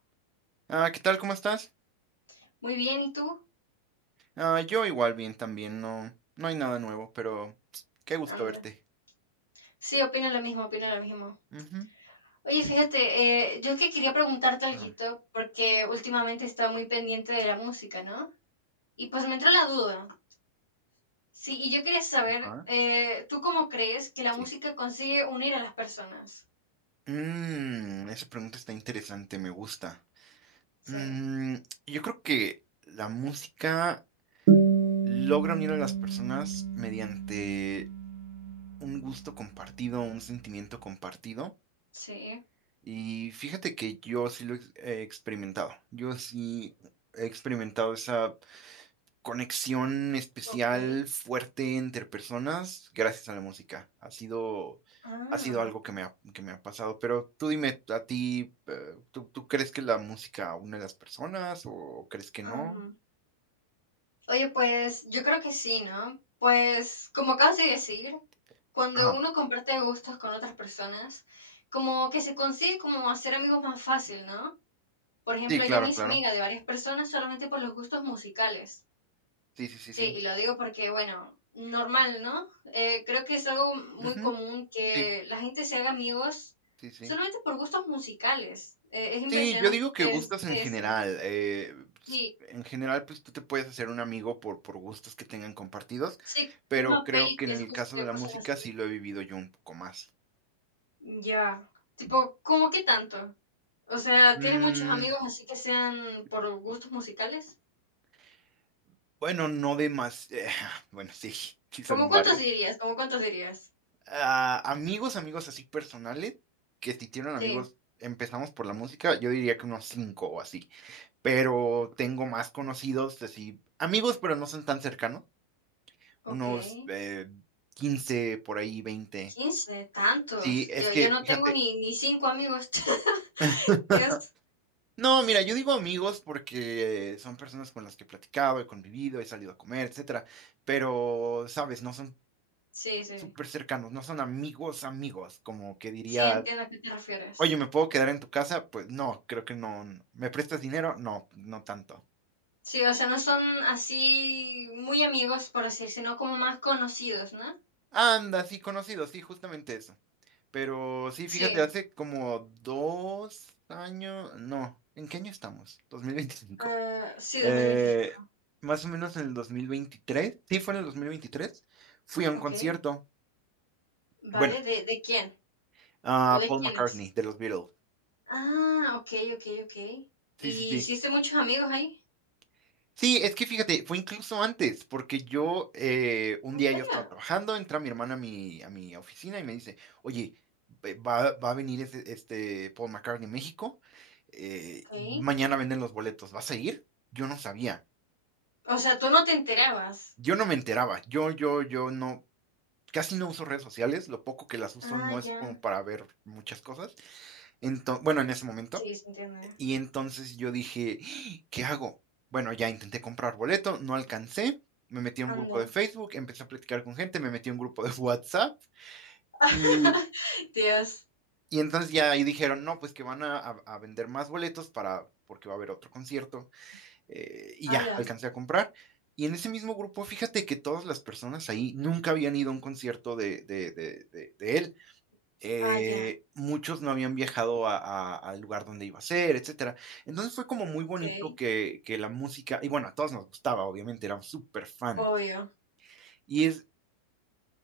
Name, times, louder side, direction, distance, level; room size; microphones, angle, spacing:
voice 1, 0.7-1.7 4.4-6.1 6.4-7.8 8.1-8.8 11.5-11.9 22.4-22.6 27.1-30.4 30.9-31.6 31.9-32.5 32.9-34.0 35.0-37.8 38.8-41.5 42.9-46.7 47.1-48.9 49.2-55.0 55.3-56.1 56.3-62.8 68.9-69.1 75.5-76.2 79.6-80.1 84.0-84.3 84.9-85.0 86.8-87.1 89.3-92.2 92.5-96.4 96.7-100.1 104.4-105.1 108.2-108.4 109.2-112.2 114.1-116.3 116.8-117.7 118.0-125.2 126.0-127.4 127.8-129.3 130.4-131.5 133.4-134.2 135.0-142.1 143.2-146.4 147.4-152.0 157.9-159.9 160.5-164.7 165.0-166.5 167.4-168.2 168.6-173.0 174.3-174.6 175.8-177.6 180.4-180.8 183.0-190.3 190.8-196.8 197.1-197.8 200.2-202.2 202.9-204.2 204.5-208.8 209.6-211.9 212.3-214.5 214.9-218.5 218.8-219.2 219.5-219.9 221.5-225.0 225.4-228.9 229.2-234.9 235.4-245.0 245.8-246.6, right 6 dB, 30° right, 0.5 m, -32 dB
voice 2, 2.6-3.3 8.3-8.6 9.8-11.3 12.0-12.1 12.4-18.2 19.0-20.1 21.4-26.4 30.9-31.1 41.9-42.4 50.5-51.0 55.0-55.6 62.4-62.9 64.3-66.1 66.4-68.2 68.7-74.5 75.3-78.8 79.9-81.3 81.5-82.4 82.7-86.5 87.0-88.7 88.9-89.7 90.0-90.2 90.5-90.9 92.1-92.3 96.3-96.4 96.7-98.4 101.0-101.6 102.0-103.3 103.9-107.5 111.9-113.6 117.4-117.6 126.2-126.8 129.4-134.1 142.8-143.3 146.1-146.6 146.9-147.4 152.6-157.5 161.3-161.6 166.6-167.8 172.5-172.7 174.2-175.3 176.3-176.8 178.3-180.0 180.4-181.9 186.8-187.0 194.9-195.2 198.6-200.1 204.8-205.5 208.8-209.5 215.3-215.7 219.4-221.0 227.7-228.0 235.6-236.1 241.0-241.3 245.0-245.5, left 1 dB, 70° left, 2.1 m, -29 dB
sound 1, 34.5-39.5, right 6 dB, 50° right, 1.0 m, -28 dB
4.8 x 2.5 x 2.4 m
figure-of-eight pair, 90°, 0 cm